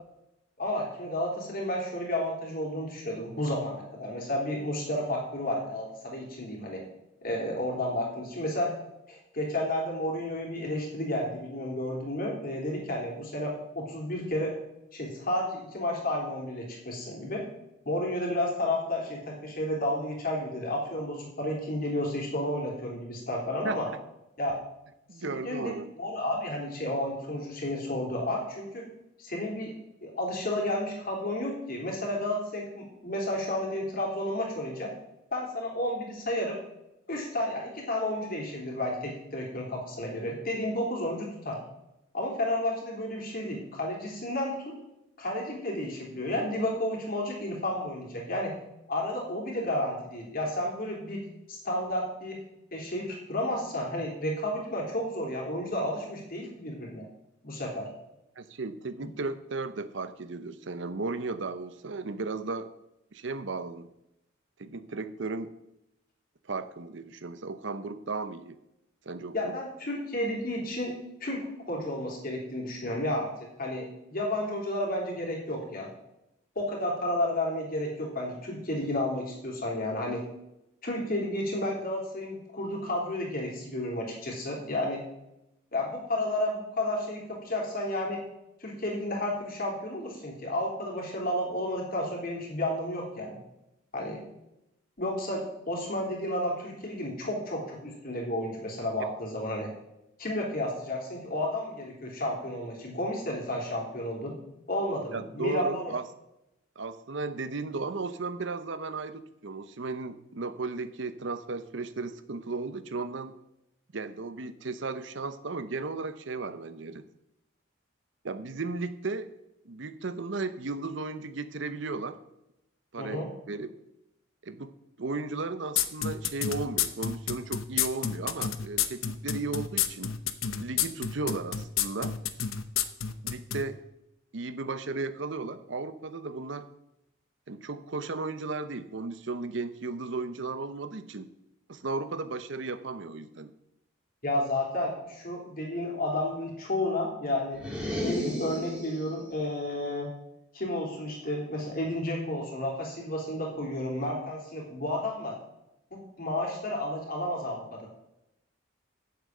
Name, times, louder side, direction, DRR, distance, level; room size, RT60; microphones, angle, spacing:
voice 1, 0.6-6.8 7.2-8.7 9.1-14.6 14.9-17.4 17.8-23.9 24.4-24.5 25.4-28.9 29.2-29.7 30.0-34.9 35.3-36.6 37.1-41.6 42.1-44.7 45.2-48.5 48.9-51.2 51.5-52.4 52.7-57.1 57.4-57.9 59.0-59.1 69.3-75.9 76.5-80.2 80.8-85.0 85.7-88.2 88.6-93.4 93.9-94.2 95.0-99.7 100.2-104.3 104.7-105.9 123.0-123.3 144.2-147.6 148.0-150.1 150.5-155.4 155.9-157.9, left 1 dB, 45° left, -1 dB, 3.4 m, -32 dB
voice 2, 25.1-25.9 58.4-62.7 63.1-63.9 64.6-65.5 66.5-68.6 69.1-69.6 105.1-106.0 106.8-113.3 113.9-117.0 118.2-119.3 119.7-122.2 122.9-123.7 124.4-124.7 125.0-130.1 130.6-132.1 133.2-133.8 134.3-136.7 137.5-141.3 141.7-143.5, right 3 dB, 65° right, 11 dB, 0.7 m, -35 dB
sound 1, 125.8-133.6, left 9 dB, 85° left, 0.8 m, -29 dB
sound 2, 147.5-149.2, left 1 dB, 5° right, 2.3 m, -33 dB
8.7 x 7.5 x 7.6 m, 0.88 s
head